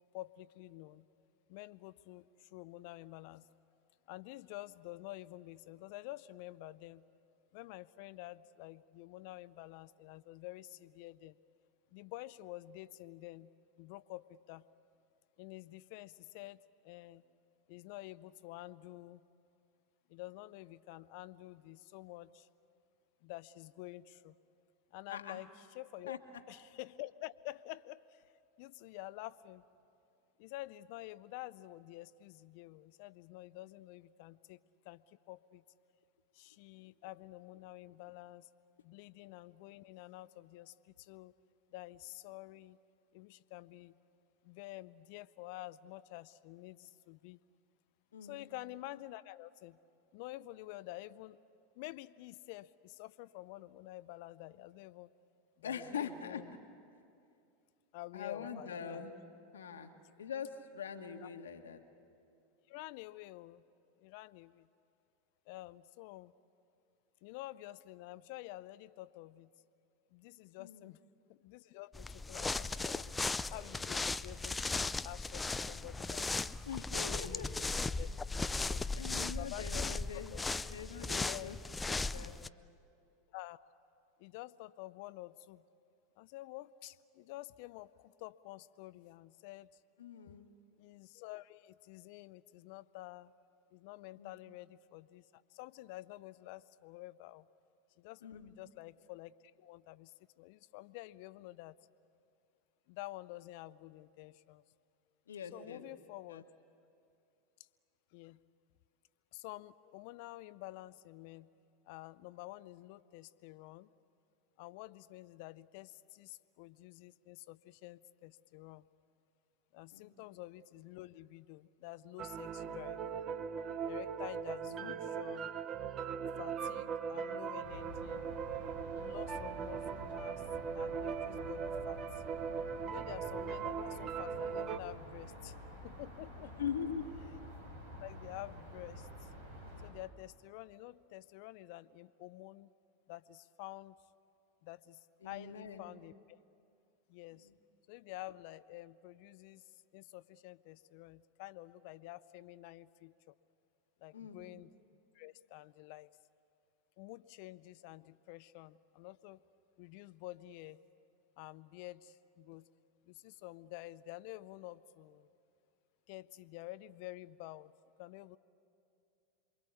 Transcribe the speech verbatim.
publicly known, men go to through hormonal imbalance. And this just does not even make sense because I just remember then when my friend had like the hormonal imbalance thing and it was very severe then. The boy she was dating then broke up with her. In his defense, he said uh, he's not able to handle, he does not know if he can handle this so much that she's going through. And I'm like, share for you. You two, you're laughing. He said he's not able. That's what the excuse he gave. He said he's not. He doesn't know if he can take, he can keep up with she having hormonal imbalance, bleeding and going in and out of the hospital. That he's sorry. He wish he can be very there for her as much as she needs to be. So you can imagine that kind of thing. Knowing fully well that even maybe he self is suffering from one hormonal imbalance that he has not even that he's not even I aware of want at all. uh, ah, it just ran away like that. He ran away, oh, he ran away. Um, so you know, obviously, now I'm sure he has already thought of it. This is just him. This is just him thinking about how he's going to be able to access somebody that is Baba just thought of ah, he just thought of one or two. I said, well, he just came up, cooked up one story and said he's sorry, it is him, it is not her, he's not mentally ready for this. Something that is not going to last forever. Or she just maybe just like for like three months, have six months. From there, you even know that that one doesn't have good intentions. Yes, So yes, moving yes. forward, yeah, some hormonal imbalance in men. Uh, number one is low testosterone, and what this means is that the testis produces insufficient testosterone. And symptoms of it is low libido, that's low sex drive, erectile dysfunction, fatigue and low energy, loss of muscle mass, and increased body fat. You know, there are some men that are so fat that they don't have breasts, like they have breasts. So their testosterone, you know, testosterone is an im- hormone that is found, that is In highly found in men. men. Yes. So if they have like um, produces insufficient testosterone, it kind of look like they have feminine feature, like growing breast and the likes. Mood changes and depression, and also reduced body hair and beard growth. You see some guys, they are not even up to thirty, they are already very bald. You can even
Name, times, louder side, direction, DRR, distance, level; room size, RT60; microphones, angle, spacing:
voice 1, 0.1-1.1 1.5-3.5 4.1-7.0 7.5-11.4 11.9-13.5 13.8-14.6 15.4-17.2 17.7-19.2 20.1-22.5 23.2-24.4 24.9-26.2 26.5-28.2 28.6-29.6 30.4-34.6 34.8-35.6 36.3-38.5 38.8-41.3 41.7-42.8 43.1-44.0 44.4-47.4 48.2-49.8 50.1-51.4 51.8-55.1 55.6-56.6 57.9-59.1 61.2-61.3 62.7-63.6 64.0-64.7 65.5-66.3 67.2-69.5 70.1-71.0 71.3-74.6 74.8-76.7 77.1-78.1 78.7-78.9 79.3-80.5 81.2-81.5 83.3-83.6 84.2-85.6 86.2-89.8 90.3-90.4 90.8-93.3 93.7-97.5 98.0-101.8 102.9-104.6 105.5-106.4 108.1-108.4 109.3-111.5 111.9-113.9 114.6-118.9 119.7-123.0 123.8-125.5 126.4-128.3 129.0-130.4 130.7-132.2 132.8-135.6 135.8-136.6 138.0-139.3 139.8-142.7 143.1-144.0 144.6-146.4 147.1-147.5 147.9-153.3 154.0-154.7 155.1-156.2 157.0-159.4 159.8-160.8 161.4-162.7 163.1-165.3 166.1-167.7 168.0-168.4, left 17 dB, 60° left, 16 dB, 0.6 m, -49 dB
voice 2, 25.1-25.4 26.1-26.2 48.1-48.5 55.6-56.4 58.1-59.1 59.5-59.9 60.2-61.8 70.6-70.9 76.6-77.5 78.9-80.4 80.7-81.6 81.9-82.3 90.0-90.5 94.2-94.4 98.2-98.6 105.3-105.8 106.3-106.4 119.9-120.1 124.5-124.9 136.6-137.0 145.2-145.9 147.4-147.5 154.1-154.5, left 7 dB, 80° left, 5 dB, 1.5 m, -43 dB
sound 1, 71.9-82.5, left 3 dB, 15° left, 0.5 m, -37 dB
sound 2, 122.2-134.8, right 7 dB, 40° right, 1.1 m, -40 dB
sound 3, 127.6-139.9, equal, 80° right, 7.7 m, -49 dB
27.5 x 23.0 x 8.5 m, 2.6 s
hypercardioid pair, 90°, 0 cm